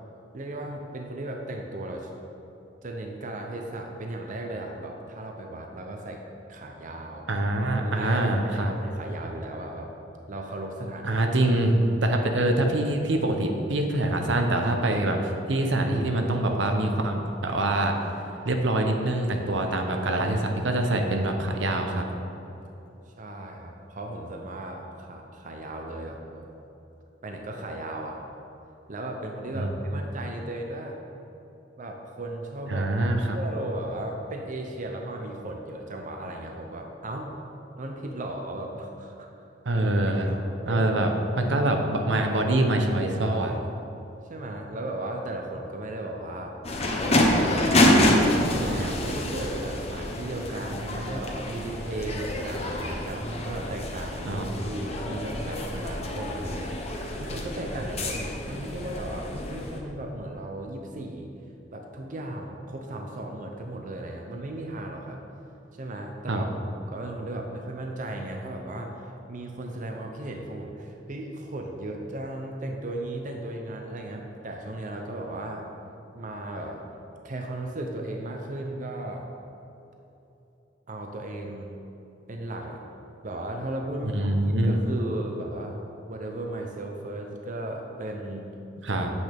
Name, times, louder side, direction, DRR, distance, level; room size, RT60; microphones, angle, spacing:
voice 1, 0.3-2.1 2.8-6.2 6.5-7.3 7.8-9.9 10.3-11.1 23.1-26.5 27.2-28.2 28.9-31.0 31.8-32.9 33.3-37.3 37.8-39.3 40.2-41.6 44.3-46.6 47.1-47.8 48.5-56.7 57.2-61.3 61.7-65.2 65.8-66.5 66.7-75.7 76.1-76.8 77.2-79.3 80.9-81.8 82.3-82.8 83.2-85.8 86.1-88.5 88.9-89.0, right 1 dB, 45° right, 2 dB, 0.7 m, -36 dB
voice 2, 7.3-8.7 11.0-11.7 12.0-18.0 18.4-22.0 29.5-29.7 32.7-33.4 39.7-40.3 40.7-41.1 41.4-43.6 54.3-54.5 66.3-66.4 84.1-84.8 88.8-89.1, right 1 dB, 70° right, 3 dB, 0.8 m, -25 dB
sound 1, 46.6-59.8, left 1 dB, 35° left, 1.0 m, -27 dB
9.3 x 8.0 x 3.5 m, 3.0 s
head